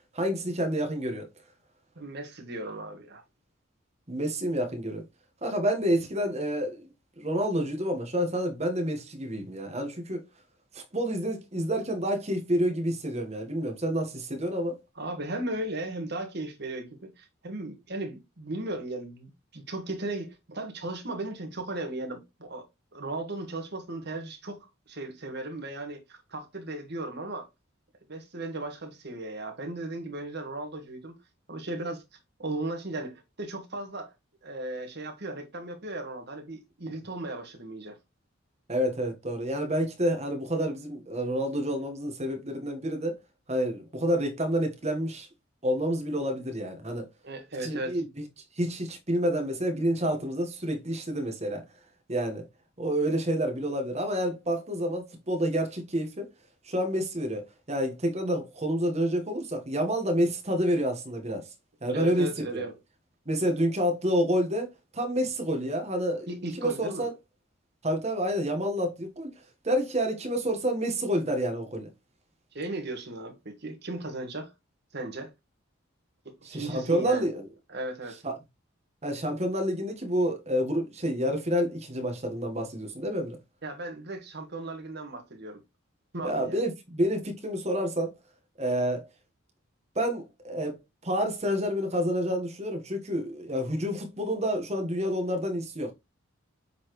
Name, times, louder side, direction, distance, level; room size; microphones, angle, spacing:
voice 1, 0.1-1.3 4.1-5.0 5.4-6.9 7.2-10.2 10.7-14.8 38.7-43.2 43.5-45.3 45.6-47.1 47.6-48.2 48.5-51.6 52.1-52.4 52.8-56.3 56.6-61.5 61.8-62.6 63.2-66.3 66.6-67.1 67.8-69.3 69.6-71.9 76.4-77.5 78.2-78.4 79.0-83.4 86.2-88.1 88.6-89.1 89.9-90.8 91.0-95.9, equal, 35° right, 1.5 m, -28 dB
voice 2, 1.9-3.2 14.9-22.7 22.9-27.5 28.1-31.1 31.5-32.0 32.4-34.1 34.4-38.0 47.2-48.0 61.9-62.7 66.3-67.1 72.5-74.5 74.9-75.3 76.2-77.3 77.7-78.2 83.6-85.6 86.1-86.6, right 2 dB, 55° right, 1.6 m, -36 dB
7.5 x 4.0 x 3.1 m
head